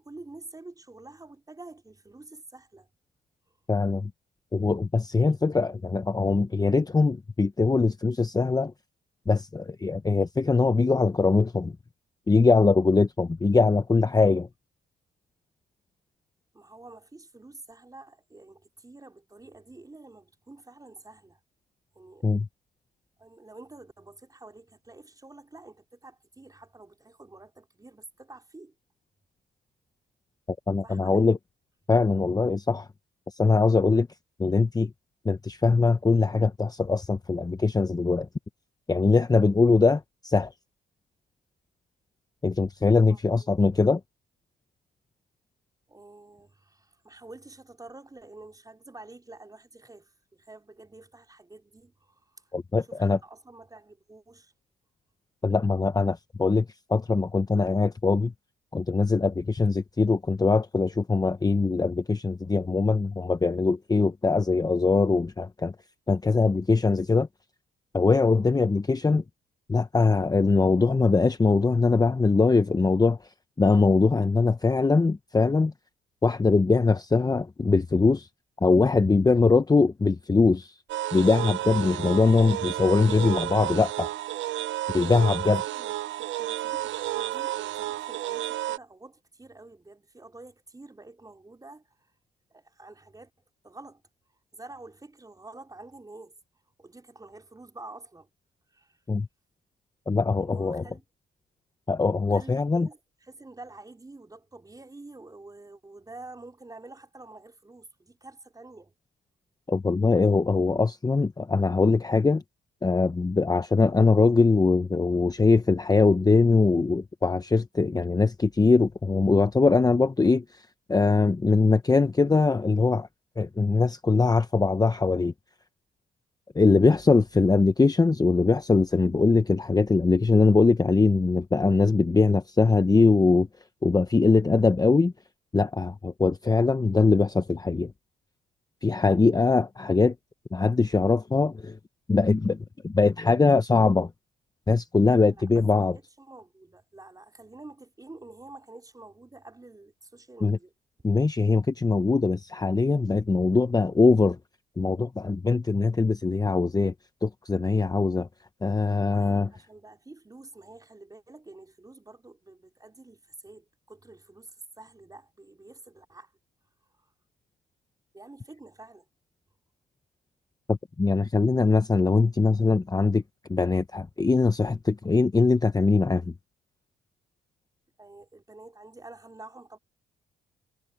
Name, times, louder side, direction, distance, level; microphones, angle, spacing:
voice 1, 0.0-2.9 16.5-21.4 21.9-22.3 23.2-28.7 30.8-31.3 43.1-43.5 45.9-52.5 52.7-54.5 85.7-92.1 92.5-93.3 93.6-94.0 94.3-96.3 96.8-98.3 98.7-99.0 100.4-101.0 102.3-108.9 126.6-126.9 145.4-145.9 146.2-150.7 159.1-164.5 164.8-166.3 166.8-167.1 168.1-169.0 178.0-179.8, right 2 dB, 20° right, 4.5 m, -48 dB
voice 2, 3.7-4.1 4.5-8.7 9.3-11.7 12.3-14.5 22.2-22.5 30.7-31.4 31.9-32.9 33.4-34.1 34.4-34.9 35.2-38.3 38.9-40.5 42.4-44.0 52.5-53.2 55.4-58.3 58.7-65.7 66.1-67.3 67.9-69.2 69.7-73.2 73.6-75.7 76.2-78.3 78.6-80.7 81.1-84.1 84.9-85.6 99.1-99.3 100.1-100.8 101.9-102.9 109.7-112.4 112.8-120.6 120.9-123.1 123.4-125.3 126.5-133.5 133.8-135.1 135.5-137.9 138.8-140.1 140.5-141.8 142.1-142.6 142.8-144.1 144.7-146.0 150.4-150.6 151.0-154.4 154.8-156.9 157.2-158.3 158.6-159.5 170.7-173.2 173.5-176.3, left 4 dB, 20° left, 0.8 m, -22 dB
sound 1, 80.9-88.8, right 14 dB, 70° right, 0.7 m, -31 dB
cardioid pair, 90°, 20 cm